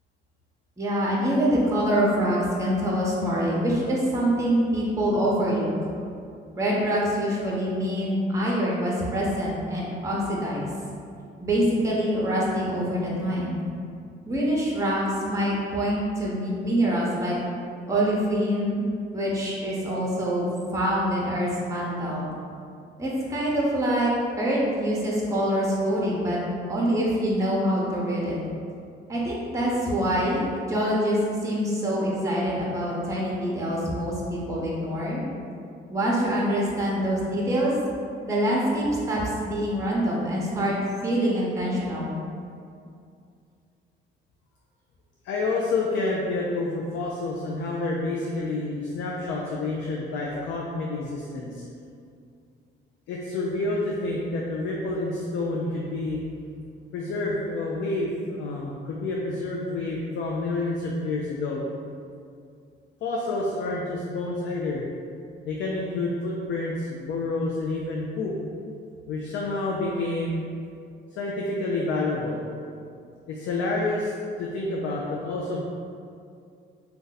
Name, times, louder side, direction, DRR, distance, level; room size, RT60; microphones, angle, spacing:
voice 1, 0.8-5.7 6.6-10.7 11.4-13.6 14.3-17.3 17.9-18.9 19.1-22.3 23.0-24.1 24.4-26.4 26.7-28.4 29.1-31.2 31.4-35.2 35.9-37.7 38.2-40.7 41.0-42.2, equal, 15° right, -5 dB, 0.7 m, -25 dB
voice 2, 45.2-51.6 53.1-56.2 56.9-61.6 63.0-64.8 65.5-68.3 69.1-70.4 71.1-72.4 73.3-74.1 74.4-75.6, left 2 dB, 70° left, -3 dB, 0.4 m, -28 dB
2.6 x 2.3 x 3.9 m, 2.4 s
cardioid pair, 90°, 20 cm